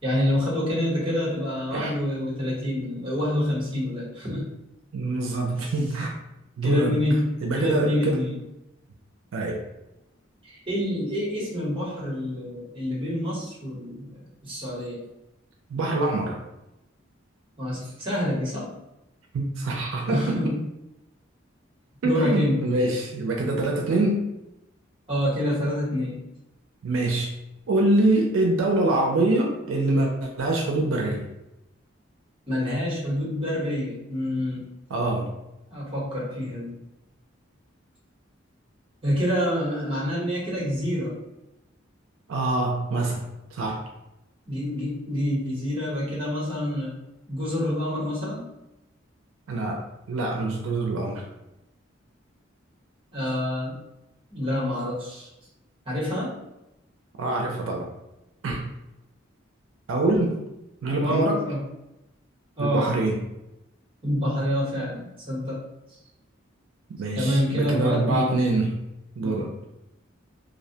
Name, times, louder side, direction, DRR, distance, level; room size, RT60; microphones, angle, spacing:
voice 1, 0.0-4.5 5.5-5.6 6.6-8.4 10.4-14.2 14.4-15.0 17.6-18.7 20.1-20.6 22.0-22.6 25.1-26.2 32.5-34.7 35.7-36.7 39.0-41.2 44.5-46.9 47.3-48.4 53.1-53.8 54.3-55.3 55.8-56.3 61.0-61.6 62.6-62.9 64.0-65.6 67.1-68.3 69.2-69.5, left 1 dB, 25° right, -5 dB, 0.9 m, -27 dB
voice 2, 4.9-6.1 6.6-7.0 7.4-8.2 9.3-9.6 15.7-16.4 19.3-20.6 22.0-24.3 26.8-27.3 27.7-31.3 34.9-35.3 42.3-43.8 49.5-49.8 50.1-51.2 57.2-57.9 58.4-58.7 59.9-60.4 60.8-61.5 62.6-63.2 67.0-68.8 69.2-69.5, right 2 dB, 80° right, 0 dB, 0.4 m, -25 dB
2.5 x 2.1 x 2.7 m, 0.91 s
head